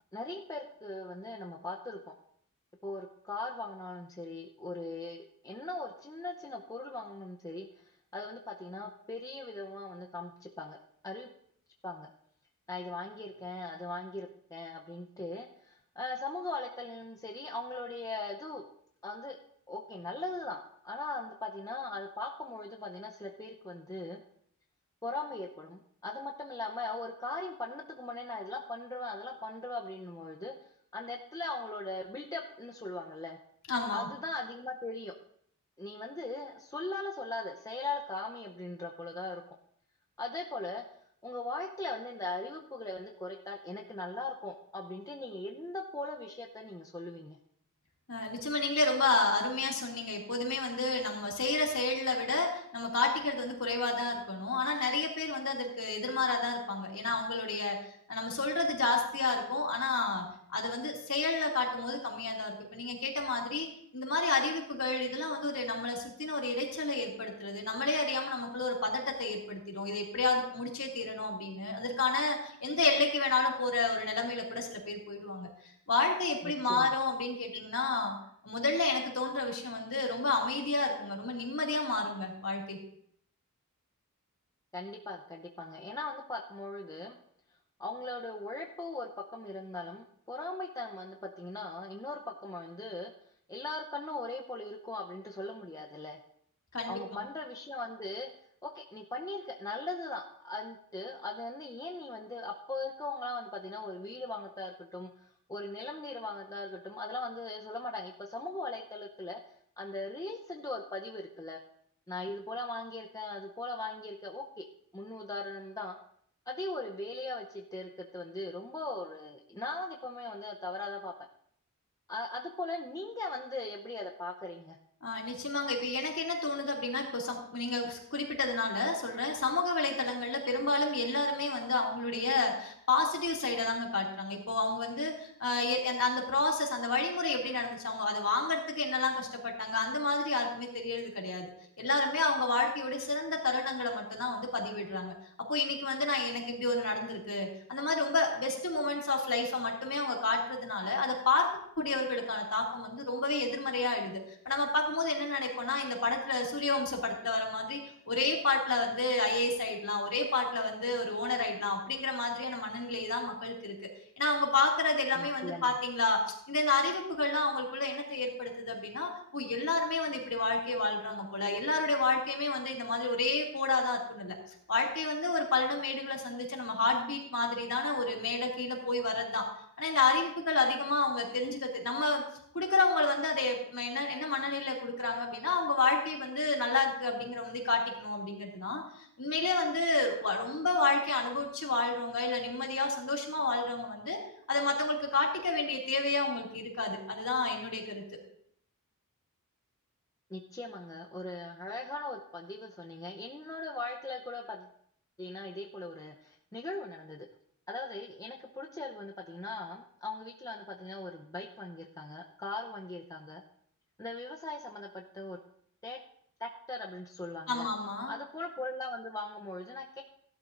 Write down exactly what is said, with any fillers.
நெறைய பேருக்கு வந்து நம்ம பார்த்துருக்கோம். இப்போ ஒரு கார் வாங்குனாலும் சரி, ஒரு என்ன ஒரு சின்ன சின்ன பொருள் வாங்கணும்னு சரி, அது வந்து பார்த்தீங்கன்னா, பெரிய விதமா வந்து காமிச்சுப்பாங்க. அறிவிச்சுப்பாங்க. நான் இது வாங்கியிருக்கேன், அது வாங்கியிருக்கேன் அப்டின்ட்டு. அ சமூக வலைத்தளங்களும் சரி, அவங்களுடைய இது வந்து ஓகே நல்லதுதான். ஆனா வந்து பார்த்தீங்கன்னா, அது பார்க்கும்பொழுது பார்த்தீங்கன்னா, சில பேருக்கு வந்து பொறாமை ஏற்படும். அது மட்டும் இல்லாம, ஒரு காரியம் பண்ணதுக்கு முன்னே நான் இதெல்லாம் பண்ருவேன், அதெல்லாம் பண்ருவேன் அப்டின்னும்பொழுது, அந்த இடத்துல அவங்களோட பில்டப்ன்னு சொல்லுவாங்கல்ல, ஆமா. அதுதான் அதிகமா தெரியும். நீ வந்து சொல்லால சொல்லாத, செயலால காமி அப்டின்ற போல தான் இருக்கும். அதேபோல உங்க வாழ்க்கையில வந்து இந்த அறிவிப்புகள வந்து குறைத்தால் எனக்கு நல்லா இருக்கும் அப்டின்ட்டு நீங்க எந்த போல விஷயத்த நீங்க சொல்லுவீங்க? அ நிச்சயமா நீங்களே ரொம்ப அருமையா சொன்னீங்க. எப்போதுமே வந்து நம்ம செய்ற செயல்ல விட, நம்ம காட்டிக்கிறது வந்து குறைவா தான் இருக்கணும். ஆனா நெறைய பேர் வந்து அதற்கு எதிர்மாறா தான் இருப்பாங்க. ஏன்னா அவங்களுடைய நம்ம சொல்றது ஜாஸ்தியா இருக்கும். ஆனா அது வந்து செயல்ல காட்டும்போது கம்மியா தான் இருக்கும். இப்ப நீங்க கேட்ட மாதிரி, இந்த மாரி அறிவிப்புகள் இதெல்லாம் வந்து ஒரு நம்மள சுத்தின ஒரு இரைச்சலை ஏற்படுத்துறது. நம்மளே அறியாம நமக்குள்ள ஒரு பதட்டத்தை ஏற்படுத்திரும். இத எப்படியாவது முடிச்சே தீரணும் அப்படின்னு. அதற்கான எந்த எல்லைக்கு வேணாலும் போற ஒரு நிலைமையில கூட சில பேர் போயிடுவாங்க. வாழ்க்கை எப்படி நிச்சயமா. மாறும் அப்படின்னு கேட்டீங்கன்னா, முதல்ல எனக்கு தோன்ற விஷயம் வந்து ரொம்ப அமைதியா இருக்குங்க. ரொம்ப நிம்மதியா மாறுங்க வாழ்க்கை. கண்டிப்பா, கண்டிப்பாங்க. ஏன்னா வந்து பார்க்கும்பொழுது, அவங்களோட உழைப்பு ஒரு பக்கம் இருந்தாலும், பொறாமைத்தனம் வந்து பார்த்தீங்கன்னா, இன்னொரு பக்கம் வந்து எல்லார் கண்ணும் ஒரே போல இருக்கும் அப்டின்ட்டு சொல்ல முடியாதுல்ல. அவங்க கண்டிப்பா. பண்ற விஷயம் வந்து, ஓகே நீ பண்ணியிருக்க நல்லதுதான். அன்ட்டு அது வந்து ஏன் நீ வந்து அப்போ இருக்கவங்கலாம் வந்து பார்த்தீங்கன்னா, ஒரு வீடு வாங்கத்தா இருக்கட்டும், ஒரு நிலம், நீர் வாங்கத்தா இருக்கட்டும், அதெல்லாம் வந்து சொல்ல மாட்டாங்க. இப்ப சமூக வலைத்தளத்துல அந்த ரீல்ஸ்ன்ட்டு ஒரு பதிவு இருக்குல்ல. நான் இது போல வாங்கியிருக்கேன், அது போல வாங்கியிருக்கேன். ஓகே. முன் உதாரணம் தான். அதே ஒரு வேலையா வச்சுட்டு இருக்கிறது வந்து ரொம்ப ஒரு நான் வந்து எப்பவுமே வந்து தவறா தான் பார்ப்பேன். அ அதுபோல நீங்க வந்து எப்படி அத பார்க்குறீங்க? ஆ நிச்சயமாங்க. இப்ப எனக்கு என்ன தோணுது அப்டின்னா, இப்போ சம் நீங்க குறிப்பிட்டதுனால சொல்றேன். சமூக வலைதளங்கள்ல பெரும்பாலும் எல்லாருமே வந்து அவங்களுடைய பாசிட்டிவ் சைட தாங்க காட்டுறாங்க. இப்போ அவங்க வந்து அ எ அந்த அந்த ப்ராசஸ் அந்த வழிமுறை எப்படி நடந்துச்சு? அவங்க அத வாங்குறதுக்கு என்னலாம் கஷ்டப்பட்டாங்க? அந்த மாதிரி யாருக்குமே தெரியறது கிடையாது. எல்லாருமே அவங்க வாழ்க்கையோட சிறந்த தருணங்கள மட்டும் தான் வந்து பதிவிடுறாங்க. அப்போ இன்னைக்கு வந்து நான் எனக்கு இப்படி ஒரு நடந்திருக்கு. அந்த மாரி ரொம்ப பெஸ்ட் மொமெண்ட்ஸ் ஆஃப் லைஃப்ப மட்டுமே அவங்க காட்டுறதுனால, அத பார்க்கக்கூடியவர்களுக்கான தாக்கம் வந்து ரொம்பவே எதிர்மறையா ஆயிடுது. இப்ப நம்ம பார்க்கும்போது என்ன நினைப்போம்னா, இந்த படத்துல சூரியவம்ச படத்துல வர மாதிரி, ஒரே பாட்டுல வந்து ஐஏஎஸ் ஆயிடலாம். ஒரே பாட்டுல வந்து ஒரு ஓனர் ஆயிடலாம். அப்படிங்கிற மாதிரியான மனநிலை தான் மக்களுக்கு இருக்கு. ஏன்னா, அவங்க பார்க்குறது எல்லாமே வந்து நிச்சயமா. பார்த்தீங்களா, இந்த இந்த அறிவிப்புகள்லாம் அவங்களுக்குள்ள எண்ணத்த ஏற்படுத்துது அப்படின்னா, ஓ! எல்லாருமே வந்து இப்படி வாழ்க்கைய வாழ்றாங்க போல. எல்லாருடைய வாழ்க்கையுமே வந்து இந்த மாதிரி ஒரே கோடா தான் இருக்குன்னு இல்ல. வாழ்க்கை வந்து ஒரு பள்ளம் மேடுகள சந்திச்சு நம்ம ஹார்ட் பீட் மாதிரி தான ஒரு மேல கீழ போய் வர்றது தான். ஆனா, இந்த அறிவிப்புகள் அதிகமா அவங்க தெரிஞ்சுக்கிறது நம்ம குடுக்குறவங்க வந்து அதை ம என்ன என்ன மனநிலையில குடுக்குறாங்க அப்டின்னா, அவங்க வாழ்க்கை வந்து நல்லா இருக்கு அப்படிங்கிற வந்து காட்டிக்கணும் அப்படிங்கிறது தான். உண்மையிலே வந்து வ ரொம்ப வாழ்க்கைய அனுபவிச்சு வாழ்றவங்க, இல்ல நிம்மதியா, சந்தோஷமா வாழ்றவங்க வந்து, அத மத்தவங்களுக்கு காட்டிக்க வேண்டிய தேவையே அவங்களுக்கு இருக்காது. அதுதான் என்னுடைய கருத்து. நிச்சயமாங்க. ஒரு அழகான ஒரு பதிவு சொன்னீங்க. என்னோட வாழ்க்கையில கூட பார்த்தீங்கன்னா, இதே போல ஒரு நிகழ்வு நடந்தது. அதாவது எனக்கு புடிச்சவர் வந்து பார்த்தீங்கன்னா, அவங்க வீட்ல வந்து பார்த்தீங்கன்னா, ஒரு பைக் வாங்கியிருக்காங்க. கார் வாங்கியிருக்காங்க. இந்த விவசாய சம்மந்தப்பட்ட ஒரு டேக் டிராக்டர் அப்படின்னு சொல்லுவாங்கல்ல. ஆமாமா. அது போல பொருள்லாம் வந்து வாங்கும்பொழுது நான் கேட்டேன்.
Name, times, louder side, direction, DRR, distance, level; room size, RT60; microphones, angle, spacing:
voice 1, 0.1-2.0 2.8-7.7 8.1-10.8 11.0-11.3 11.8-12.1 12.7-18.6 19.0-19.4 19.7-24.2 25.0-30.5 30.9-33.4 33.9-35.1 35.8-39.6 40.2-40.8 41.2-47.4 76.4-76.9 84.7-87.2 87.8-93.1 93.5-96.2 96.9-98.3 98.6-109.4 109.8-111.6 112.1-114.7 114.9-116.0 116.5-121.1 122.1-124.8 165.1-165.7 200.3-204.7 205.2-207.3 207.7-213.4 214.0-215.4 215.8-216.0 216.4-217.7 218.1-220.0, left 2 dB, 15° left, 0 dB, 0.7 m, -39 dB
voice 2, 33.7-34.1 48.1-57.8 58.1-60.3 60.5-63.7 63.9-75.5 75.9-78.2 78.4-82.8 96.7-97.2 125.0-141.5 141.8-145.1 145.5-151.5 151.8-154.2 154.4-157.8 158.1-163.7 164.2-174.4 174.7-179.5 179.8-182.2 182.5-188.8 189.2-194.2 194.5-198.0 217.5-218.1, left 3 dB, 65° left, 0 dB, 2.6 m, -30 dB
16.5 x 12.0 x 2.6 m, 0.66 s
head